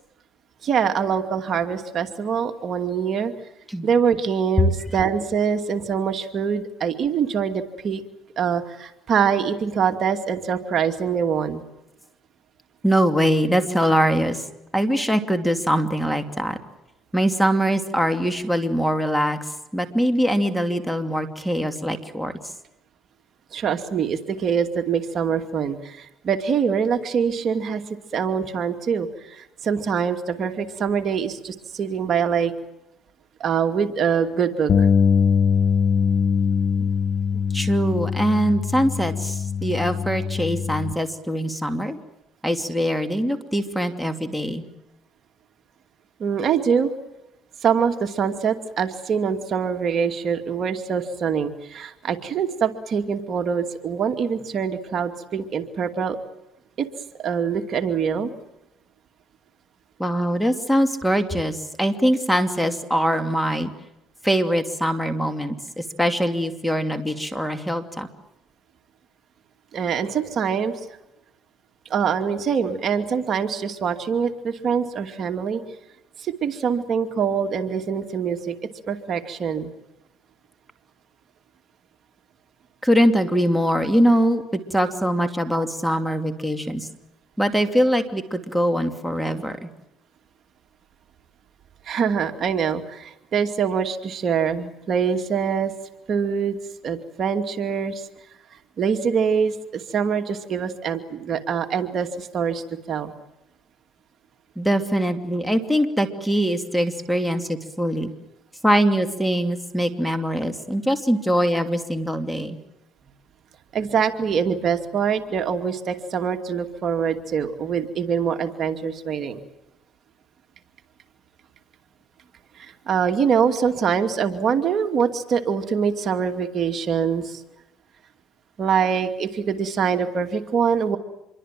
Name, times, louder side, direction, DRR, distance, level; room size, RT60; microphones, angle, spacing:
voice 1, 0.6-3.3 3.8-8.0 8.4-11.6 23.5-27.8 28.1-32.5 33.4-34.9 46.2-46.9 47.6-56.2 56.8-56.9 57.2-58.3 69.7-70.8 71.9-75.6 76.2-78.5 78.9-79.7 91.8-95.7 96.1-96.6 96.8-98.1 98.8-103.1 113.7-119.4 122.6-127.4 128.6-131.0, right 7 dB, 50° right, 5 dB, 2.6 m, -24 dB
voice 2, 12.8-14.4 14.7-16.6 17.1-19.4 19.7-22.3 37.5-42.0 42.4-44.7 60.0-63.7 64.2-68.1 82.8-86.9 87.4-89.7 104.6-108.1 108.6-112.6, equal, ahead, 7 dB, 2.7 m, -22 dB
Bass guitar, 34.7-40.9, left 6 dB, 50° left, 1.1 m, -22 dB
27.0 x 23.5 x 7.7 m, 0.92 s
cardioid pair, 100°, 0 cm